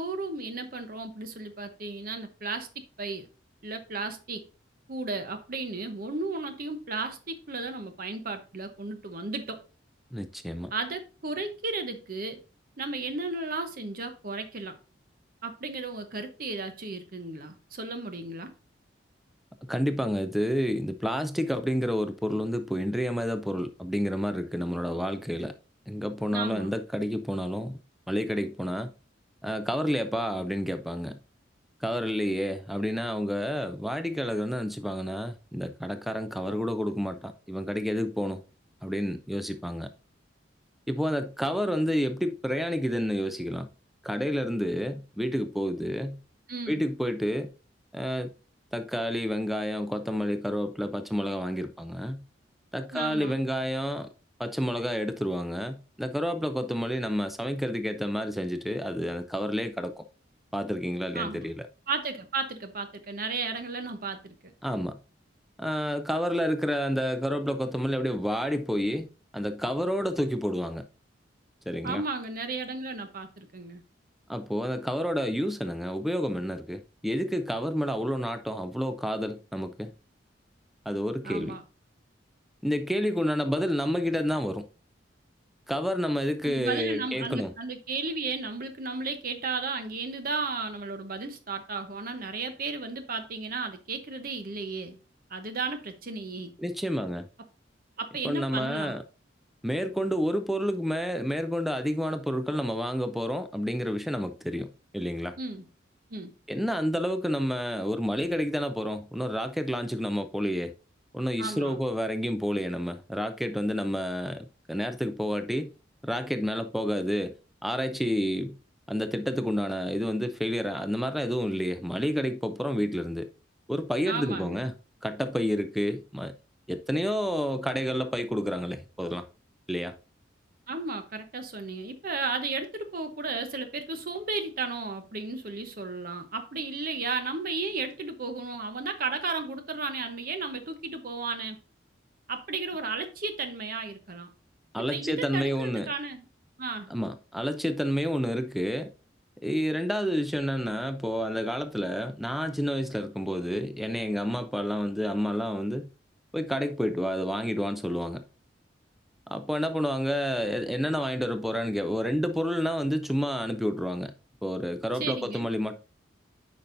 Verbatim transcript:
தோறும் என்ன பண்ணுறோம் அப்படி சொல்லி பார்த்தீங்கன்னா, அந்த பிளாஸ்டிக் பை, இல்ல பிளாஸ்டிக் கூடை அப்படின்னு ஒண்ணு ஒண்ணத்தையும் பிளாஸ்டிக்ல தான் நம்ம பயன்பாட்டுல கொண்டுட்டு வந்துட்டோம். நிச்சயமா. அத குறைக்கிறதுக்கு நம்ம என்னென்னலாம் செஞ்சா குறைக்கலாம்? அப்படிங்கிற உங்க கருத்து ஏதாச்சும் இருக்குங்களா? சொல்ல முடியுங்களா? கண்டிப்பாங்க. இது இந்த பிளாஸ்டிக் அப்படிங்கிற ஒரு பொருள் வந்து இப்போ இன்றியமையாத பொருள் அப்படிங்கிற மாரி இருக்கு நம்மளோட வாழ்க்கையில. எங்க போனாலும், ஆமா. எந்த கடைக்கு போனாலும், மளிகை கடைக்கு போனா, "அ கவர் இல்லையாப்பா?" அப்படின்னு கேட்பாங்க. "கவர் இல்லையே" அப்படின்னா அவங்க வாடிக்கையாளர்கள் என்ன நெனச்சுப்பாங்கன்னா, "இந்த கடைக்காரன் கவர் கூட குடுக்க மாட்டான். இவன் கடைக்கு எதுக்கு போணும்?" அப்படின்னு யோசிப்பாங்க. இப்போ அந்த கவர் வந்து எப்படி பிரயாணிக்குதுன்னு யோசிக்கலாம். கடையிலருந்து வீட்டுக்கு போகுது. ம். வீட்டுக்கு போயிட்டு, அ தக்காளி, வெங்காயம், கொத்தமல்லி, கருவேப்பில, பச்சை மொளகா வாங்கியிருப்பாங்க. தக்காளி, ஆமா. வெங்காயம், பச்சை மொளகா எடுத்துருவாங்க. இந்த கருவேப்பில, கொத்தமல்லி நம்ம சமைக்கிறதுக்கு ஏத்த மாரி செஞ்சுட்டு, அது அந்த கவர்லயே கெடக்கும். பார்த்துருக்கீங்களா ஆ. இல்லையான்னு தெரியல. பார்த்துருக்கேன், பார்த்துருக்கேன், பார்த்துருக்கேன். நெறைய இடங்கள்ல நான் பார்த்துருக்கேன். ஆமா. அ கவர்ல இருக்கிற அந்த கருவேப்பில, கொத்தமல்லி அப்படியே வாடி போயி, அந்த கவரோட தூக்கி போடுவாங்க. சரிங்களா? ஆமாங்க. நெறைய இடங்கள்ல நான் பார்த்துருக்கேங்க. அப்போ அந்த கவரோட யூஸ் என்னங்க? உபயோகம் என்ன இருக்கு? எதுக்கு கவர் மேல அவ்ளோ நாட்டம்? அவ்ளோ காதல் நமக்கு? அது ஒரு கேள்வி. ஆமா. இந்த கேள்விக்கு உண்டான பதில் நம்ம கிட்ட தான் வரும். கவர் நம்ம எதுக்கு அந்த பதில நம் அந்த கேட்கணும்? அந்த கேள்விய நம்மளுக்கு நம்மளே கேட்டா தான் அங்கேருந்து தான் நம்மளோட பதில் ஸ்டார்ட் ஆகும். ஆனா நெறைய பேர் வந்து பார்த்தீங்கன்னா, அத கேட்கிறதே இல்லையே! அதுதான பிரச்சனையே! நிச்சயமாங்க. அப் அப்ப இப்போ என்ன நம்ம பண்ணலாம்? மேற்கொண்டு ஒரு பொருளுக்கு மே மேற்கொண்டு அதிகமான பொருட்கள் நம்ம வாங்க போறோம் அப்படிங்கிற விஷயம் நமக்கு தெரியும். இல்லைங்களா? ம். ம். என்ன அந்த அளவுக்கு நம்ம ஒரு மளிகை கடைக்கு தானே போறோம். இன்னும் ராக்கெட் லான்ச்சுக்கு நம்ம போலயே. இன்னும் ஆமா. இஸ்ரோக்கோ வேற எங்கேயும் போலயே நம்ம. ராக்கெட் வந்து நம்ம நேரத்துக்கு போகாட்டி, ராக்கெட் மேல போகாது. ஆராய்ச்சி அந்த திட்டத்துக்கு உண்டான இது வந்து ஃபெயிலியர் அந்த மாரிலாம் எதுவும் இல்லையே. மளிகை கடைக்கு போப்போறோம் வீட்ல இருந்து. ஒரு பை எடுத்துட்டு ஆமாங்க. போங்க. கட்டப்பை இருக்கு. ம எத்தனையோ கடைகள்ல பை குடுக்குறாங்களே இப்போதெல்லாம். இல்லையா? ஆமா. கரெக்ட்டா சொன்னீங்க. இப்ப அத எடுத்துட்டு போக கூட சில பேருக்கு சோம்பேறித்தனம் அப்படின்னு சொல்லி சொல்லலாம். அப்படி இல்லையா? நம்ம ஏன் எடுத்துட்டு போகணும்? அவன் தான் கடைக்காரன் குடுத்துடுறானே, அத ஏன் நம்ம தூக்கிட்டு போவானே? அப்படிங்கிற ஒரு அலட்சியத்தன்மையா இருக்கலாம். இப்ப இத அலட்சியத்தன்மையும் ஒண்ணு. தடுக்கிறதுக்கான ஆ. ஆமா. அலட்சியத்தன்மையும் ஒண்ணு இருக்கு. இ இரண்டாவது விஷயம் என்னன்னா, இப்போ அந்த காலத்துல நான் சின்ன வயசுல இருக்கும்போது, என்னைய எங்க அம்மா, அப்பாலாம் வந்து அம்மாலாம் வந்து, "போய் கடைக்கு போயிட்டு வா. அத வாங்கிட்டு வான்னு" சொல்லுவாங்க. அப்போ என்ன பண்ணுவாங்க, எ என்னென்ன வாங்கிட்டு வர போறேன்னு கே ஒரு ரெண்டு பொருள்னா வந்து சும்மா அனுப்பி விட்டுருவாங்க. இப்போ ஒரு கருவேப்பில, சரிங்க. கொத்தமல்லி மட்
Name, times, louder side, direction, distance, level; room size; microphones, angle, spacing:
voice 1, 0.0-2.7 3.0-3.3 3.6-4.4 4.9-9.6 10.7-12.4 12.8-14.7 15.4-18.5 26.3-26.7 46.5-46.8 52.9-53.4 61.1-61.5 61.9-64.5 71.8-73.8 81.2-81.6 86.4-95.0 95.3-96.5 98.0-99.0 105.4-105.6 106.1-106.3 111.4-111.7 124.1-124.6 130.7-141.6 142.3-144.3 144.9-146.2 146.6-146.9 165.0-165.5, right 3 dB, 50° right, 0.8 m, -34 dB
voice 2, 10.1-10.7 19.7-25.5 25.9-27.8 28.1-28.9 29.4-31.2 31.8-38.4 38.8-39.9 40.9-43.7 44.0-46.2 46.7-47.5 47.9-48.3 48.7-52.2 52.7-54.1 54.4-60.0 60.5-61.7 64.6-65.0 65.6-69.1 69.3-70.9 71.7-72.0 74.3-79.9 80.9-81.6 82.6-84.7 85.7-87.5 96.6-97.3 98.2-99.0 99.6-105.4 106.5-110.8 111.1-115.7 116.0-117.4 117.6-118.6 118.9-123.3 123.7-124.7 125.0-126.3 126.7-129.3 129.7-130.0 144.7-145.9 146.9-148.9 149.4-155.9 156.3-158.2 159.3-164.1 164.4-165.8, equal, ahead, 0.3 m, -29 dB
8.6 x 5.3 x 2.6 m
head